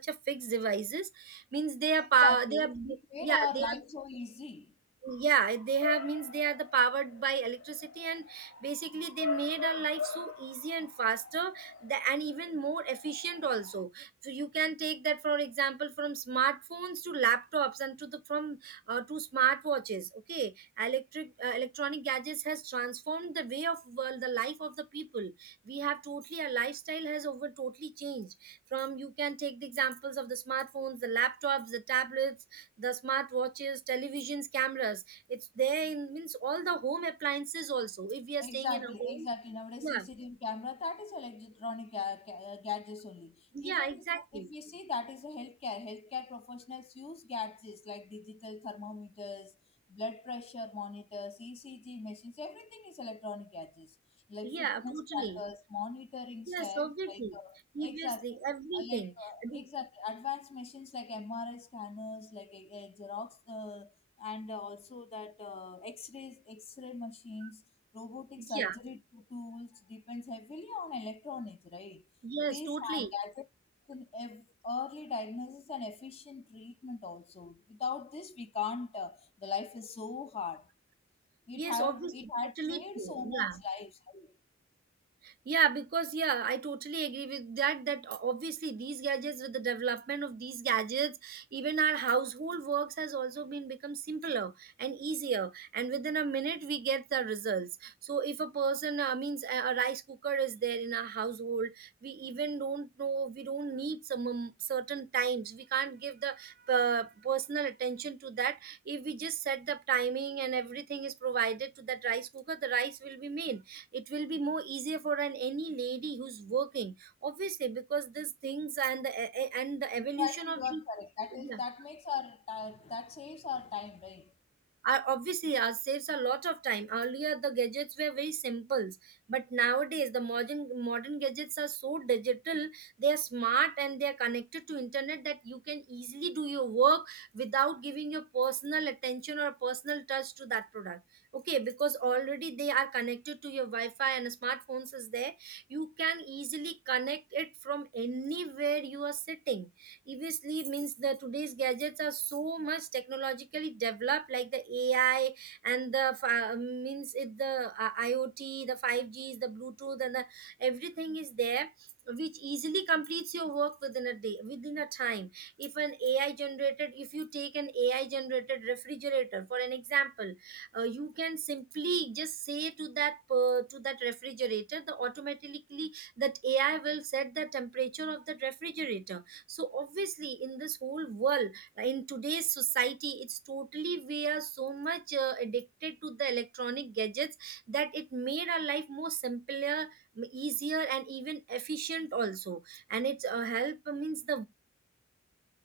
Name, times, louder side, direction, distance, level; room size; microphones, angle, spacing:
voice 1, 0.0-3.0 3.2-3.7 5.0-39.2 39.8-40.1 43.5-44.5 54.4-55.4 56.5-57.4 57.7-59.1 59.4-59.6 68.4-68.7 72.2-73.1 81.6-82.1 82.6-83.6 85.2-120.8 121.4-121.6 124.8-141.0 141.3-161.7 162.1-194.4, right 6 dB, 45° right, 0.4 m, -33 dB
voice 2, 2.2-4.7 38.4-49.5 49.9-53.9 54.3-58.2 58.7-63.9 64.2-67.6 67.9-72.0 72.5-73.3 73.9-80.7 81.5-84.3 120.0-124.3, left 5 dB, 30° left, 0.4 m, -40 dB
Bark / Motor vehicle (road) / Siren, 5.1-13.8, left 4 dB, 75° left, 0.8 m, -41 dB
3.6 x 2.9 x 2.4 m
head